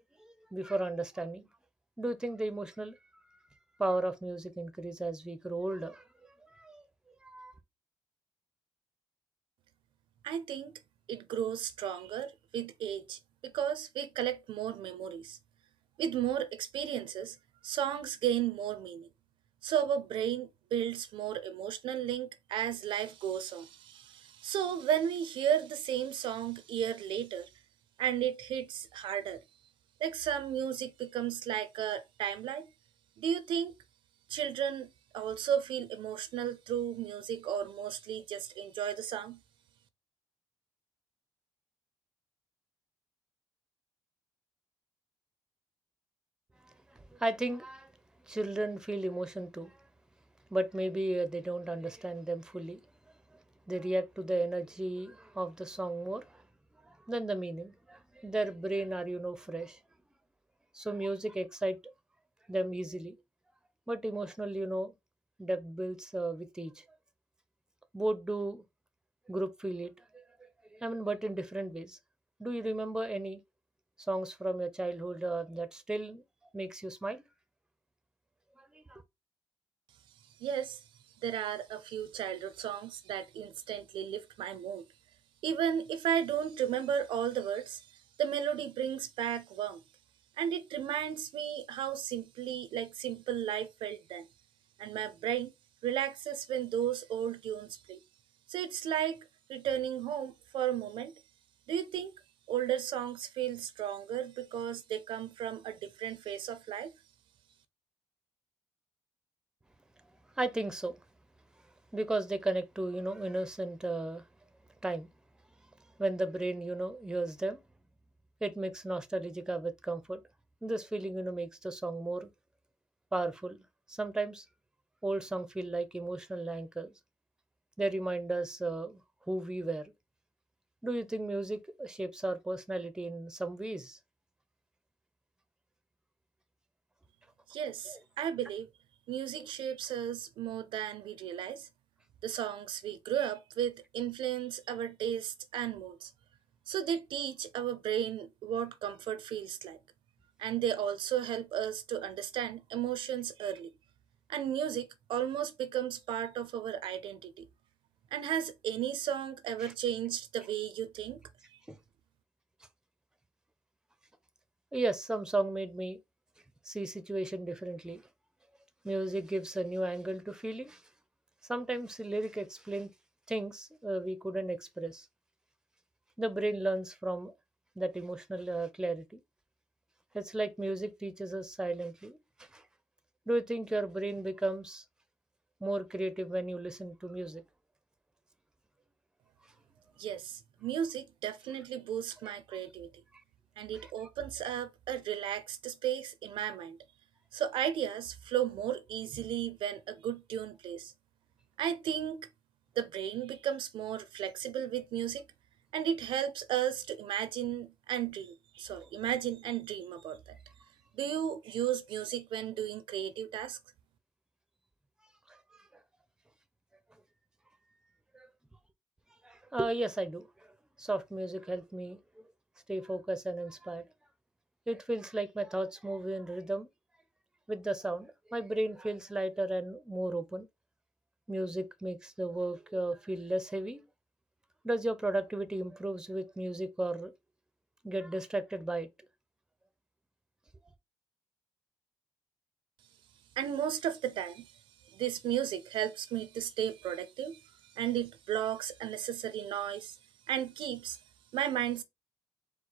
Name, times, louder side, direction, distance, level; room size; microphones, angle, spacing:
voice 1, 0.2-1.5 2.0-2.9 3.8-6.0 6.5-6.8 7.2-7.5 47.1-47.9 48.3-49.9 50.5-52.8 53.7-56.4 56.8-59.8 60.7-61.9 62.5-63.1 63.9-64.9 65.4-66.8 67.9-68.6 69.3-72.0 72.4-73.4 74.1-76.2 76.5-77.2 78.6-79.0 110.4-111.0 111.9-114.2 114.8-115.1 116.0-117.6 118.4-120.2 120.6-122.3 123.1-123.6 123.9-124.4 125.0-126.9 127.8-129.0 129.3-129.9 130.8-134.0 137.9-138.0 139.4-139.5 159.6-159.7 161.7-161.8 164.7-166.0 166.7-168.0 168.8-170.8 171.5-172.9 173.3-175.1 176.2-177.3 177.8-179.2 180.1-182.6 183.3-184.8 185.6-187.4 193.7-193.9 208.7-208.9 215.3-215.6 218.1-218.3 219.2-220.3 220.8-222.0 222.7-223.8 224.7-226.7 227.5-230.5 231.3-233.8 234.6-237.1 237.8-238.9, right 2 dB, 10° right, 0.6 m, -35 dB
voice 2, 10.2-10.8 11.1-15.4 16.0-17.4 17.6-19.1 19.6-27.5 28.0-29.4 30.0-32.7 33.2-33.7 34.3-39.4 80.4-80.8 81.2-84.8 85.4-87.9 88.2-89.8 90.4-94.3 94.8-95.5 95.8-98.0 98.5-99.2 99.5-101.1 101.7-102.1 102.5-106.9 137.5-138.7 139.1-141.7 142.2-146.1 146.7-149.8 150.4-153.7 154.3-157.5 158.1-161.2 190.0-192.9 193.6-196.8 197.3-200.9 201.6-202.3 202.8-205.3 205.7-210.4 210.9-213.6 243.4-244.5 244.9-250.0 250.3-251.0 251.3-251.8, right 10 dB, 85° right, 0.6 m, -34 dB
4.5 x 2.1 x 4.6 m
cardioid pair, 110°, 8 cm